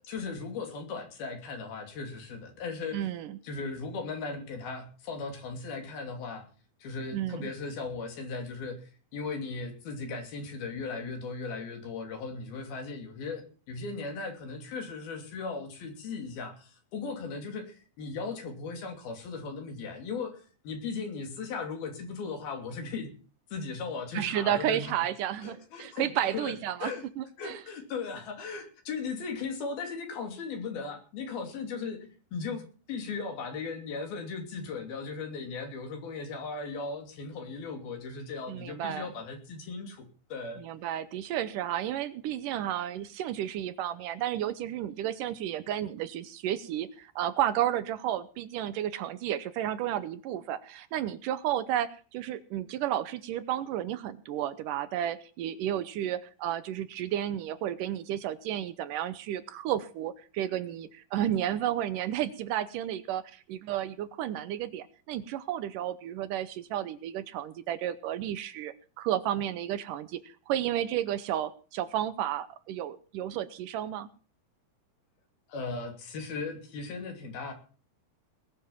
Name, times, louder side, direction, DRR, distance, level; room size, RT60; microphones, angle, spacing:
voice 1, 0.0-3.0 3.4-6.4 6.8-23.1 23.5-25.0 25.4-26.5 26.8-27.1 27.4-40.6 75.5-77.5, left 4 dB, 85° left, 5 dB, 4.9 m, -37 dB
voice 2, 2.9-3.4 7.1-7.5 24.1-27.6 38.5-39.1 40.6-74.1, right 11 dB, 75° right, 14 dB, 2.2 m, -32 dB
20.0 x 7.3 x 7.3 m, 0.38 s
omnidirectional pair, 4.2 m